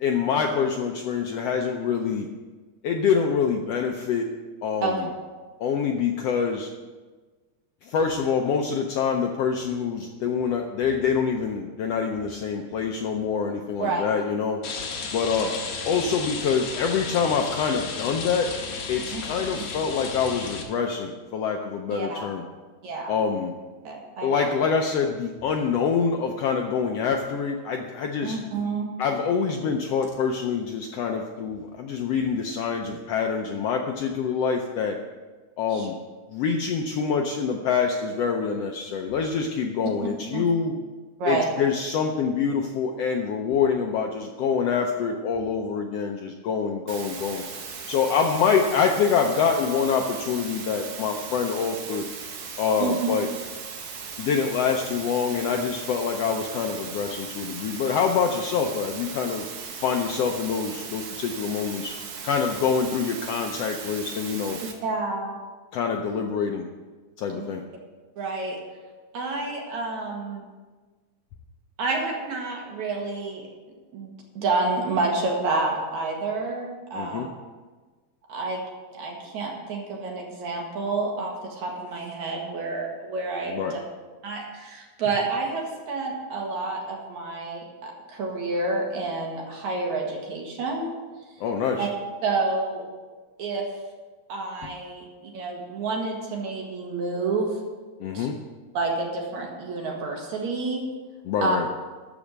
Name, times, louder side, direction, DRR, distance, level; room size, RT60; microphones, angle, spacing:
voice 1, 0.0-2.3 2.8-4.3 4.6-5.1 5.6-6.7 7.8-14.6 15.1-15.5 15.8-18.5 18.9-22.4 23.1-23.5 24.2-28.4 29.0-35.0 35.6-36.0 36.3-40.7 41.3-47.4 47.9-52.0 52.6-53.3 54.2-59.5 59.8-61.9 62.2-64.6 65.7-66.6 67.2-67.6 76.9-77.3 83.5-83.7 91.4-91.9 98.0-98.3 101.2-101.7, left 6 dB, 75° left, 3 dB, 1.5 m, -25 dB
Rain, 14.6-20.6, left 4 dB, 55° left, 2.1 m, -34 dB
voice 2, 21.9-22.2 22.8-23.1 23.8-24.5 28.2-28.9 35.7-35.9 40.3-40.4 41.2-41.5 52.8-52.9 64.8-65.3 67.3-67.5 68.2-68.6 69.1-70.4 71.8-73.4 73.9-77.2 78.3-78.6 78.9-83.8 84.2-90.9 91.8-91.9 92.2-92.8 93.4-93.7 94.3-95.1 95.3-97.5 98.1-98.3 98.7-100.8 101.4-101.6, right 3 dB, 65° right, -1 dB, 3.1 m, -29 dB
sound 1, 46.9-64.7, right 5 dB, 85° right, 2.9 m, -38 dB
13.5 x 5.0 x 7.3 m, 1.3 s
omnidirectional pair, 3.5 m